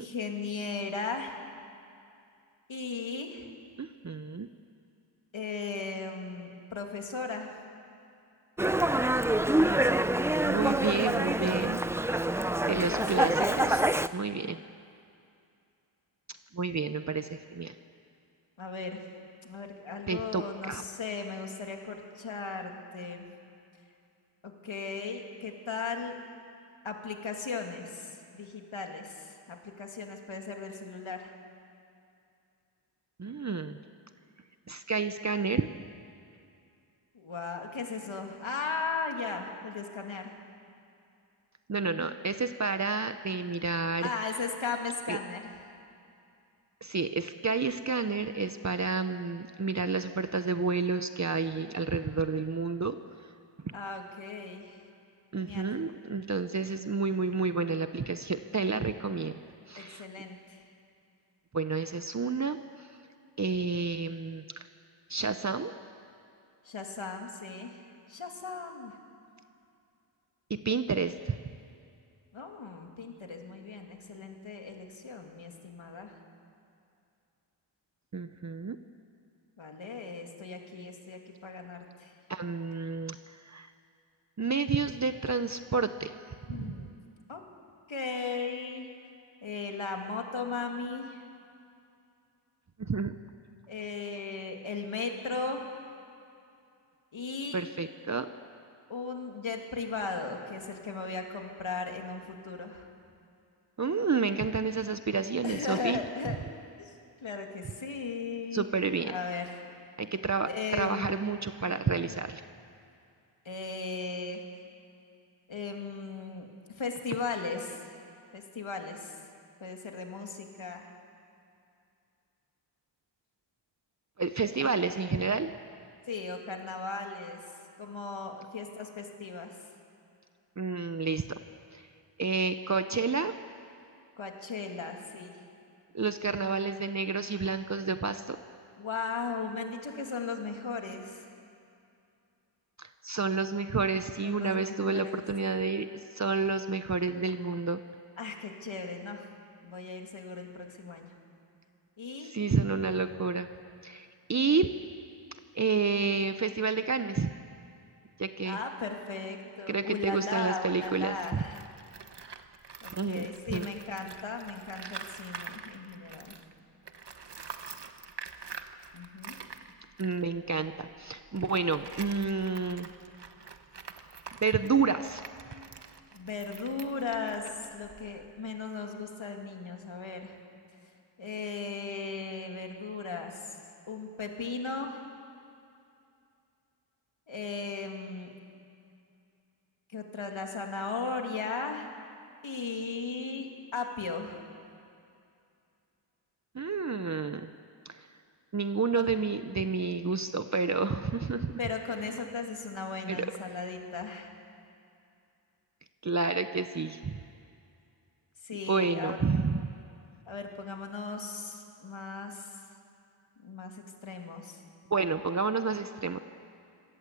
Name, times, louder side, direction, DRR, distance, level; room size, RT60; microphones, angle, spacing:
voice 1, 0.0-1.4 2.7-3.5 5.3-7.5 12.7-14.0 18.6-19.0 19.4-23.3 24.4-26.1 26.8-31.3 37.1-40.3 44.0-45.7 53.7-54.8 55.4-55.7 59.8-60.6 66.6-67.8 68.1-69.0 72.3-76.2 79.6-82.1 86.5-86.9 87.3-87.4 87.9-88.9 89.4-91.2 93.7-95.7 97.1-97.6 98.9-102.9 105.4-106.4 106.8-106.9 107.2-108.7 109.0-109.6 110.4-111.3 113.4-114.4 115.5-116.5 116.7-117.8 118.3-119.2 119.6-120.9 124.6-124.7 126.1-127.4 127.8-129.6 134.2-135.3 138.8-141.3 144.2-145.2 148.2-149.3 149.6-151.1 152.0-152.3 158.4-161.6 162.8-166.3 168.9-169.3 176.1-180.4 181.2-183.6 183.9-185.0 187.3-188.3 189.9-191.9 192.4-194.4 198.9-199.1 201.6-204.3 208.4-209.2 210.3-212.6 213.4-214.6, left 4 dB, 70° left, 2 dB, 2.8 m, -37 dB
voice 2, 3.8-4.5 10.4-11.8 12.7-13.8 14.1-14.6 16.5-17.7 20.1-20.8 33.2-33.8 34.7-35.7 41.7-44.1 45.1-45.2 46.8-53.0 55.3-59.3 59.7-60.0 61.5-62.6 63.4-64.4 65.1-65.7 70.5-71.3 78.1-78.8 82.3-83.2 83.5-83.7 84.4-86.1 92.8-93.1 97.5-98.3 103.8-106.0 108.5-109.1 110.0-112.4 124.2-125.5 130.6-131.4 131.7-131.8 132.2-133.3 135.9-138.4 142.8-145.9 146.1-147.8 152.2-153.5 153.8-154.7 155.5-157.3 158.2-158.6 159.7-161.4 162.9-163.7 170.0-172.9 174.4-175.2 196.5-197.5 197.9-198.1 198.5-201.5 203.1-203.3 206.0-207.2 208.7-209.6 214.9-216.2, right 4 dB, 35° right, 10 dB, 0.8 m, -30 dB
Dog, 8.6-14.1, right 1 dB, 5° right, 0.5 m, -26 dB
Tools, 160.7-166.5 166.8-178.3, right 5 dB, 55° right, 1.4 m, -46 dB
25.5 x 18.0 x 8.4 m, 2.5 s
wide cardioid pair, 75°, 48 cm